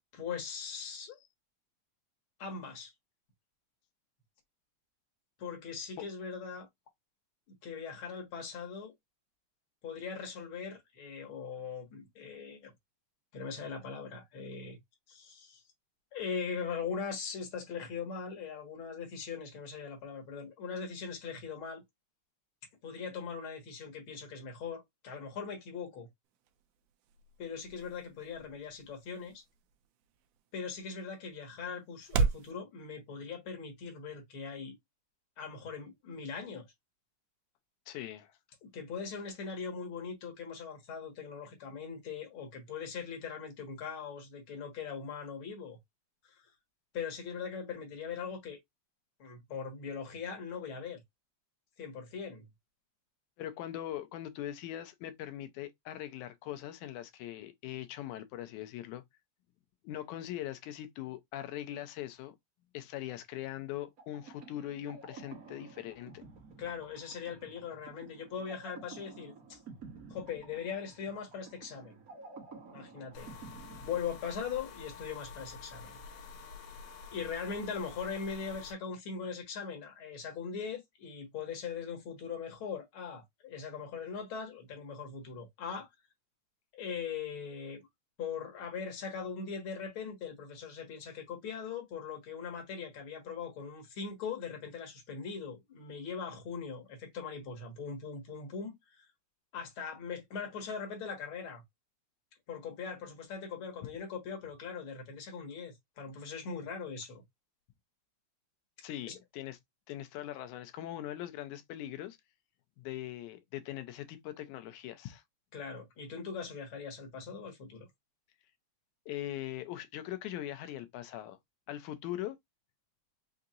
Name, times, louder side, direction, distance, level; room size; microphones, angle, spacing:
voice 1, 0.1-1.2 2.4-2.9 5.4-6.7 7.5-8.9 9.8-12.7 13.3-14.8 15.1-15.6 16.1-21.8 22.8-26.1 27.4-29.4 30.5-34.8 35.4-36.7 38.6-45.8 46.2-46.4 46.9-48.6 49.2-51.0 51.8-52.5 66.6-69.6 70.1-72.0 72.7-73.3 73.8-76.0 77.1-85.9 86.7-87.9 88.2-99.1 99.5-101.6 102.5-107.2 109.1-109.2 115.5-117.9, left 6 dB, 50° left, 2.2 m, -40 dB
sound 1, 26.2-32.5, right 5 dB, 80° right, 1.6 m, -38 dB
voice 2, 37.9-38.4 53.4-59.0 59.8-62.4 62.7-66.3 108.8-109.6 109.9-112.2 112.8-115.2 119.1-121.4 121.7-122.4, left 13 dB, 90° left, 2.1 m, -41 dB
sound 2, 64.0-74.7, right 4 dB, 50° right, 1.1 m, -52 dB
sound 3, 73.1-78.7, left 5 dB, 75° left, 2.2 m, -49 dB
5.7 x 2.7 x 2.5 m
omnidirectional pair, 3.3 m